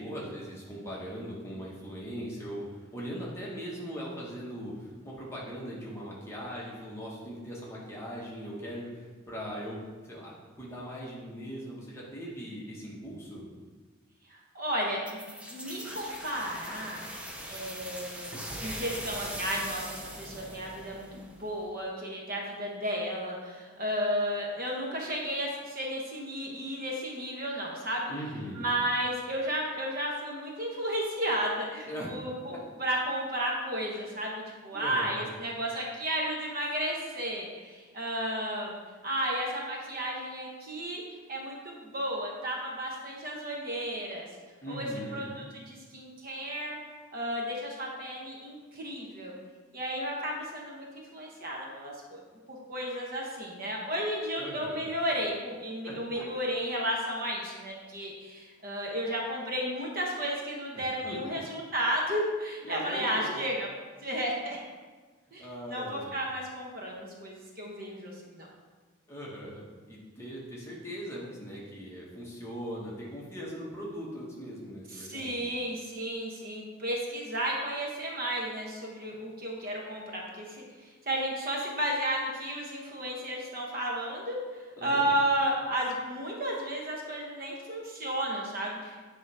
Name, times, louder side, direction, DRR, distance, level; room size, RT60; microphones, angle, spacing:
voice 1, 0.0-13.4 28.1-28.7 31.9-32.1 32.5-32.6 34.7-35.3 44.6-45.3 54.4-54.8 55.8-56.3 60.7-61.2 62.6-63.4 65.4-66.2 69.1-75.6 84.8-85.1, equal, 15° left, -5 dB, 1.1 m, -40 dB
voice 2, 14.3-17.0 17.5-18.3 18.6-28.1 28.6-38.7 39.0-41.0 41.3-44.3 44.7-46.8 47.1-49.3 49.7-52.2 52.5-63.7 64.0-64.6 65.3-68.5 74.9-89.0, equal, 45° right, -1 dB, 1.1 m, -33 dB
sound 1, 15.1-21.7, equal, 5° right, 0.6 m, -41 dB
8.9 x 3.1 x 4.7 m, 1.4 s
head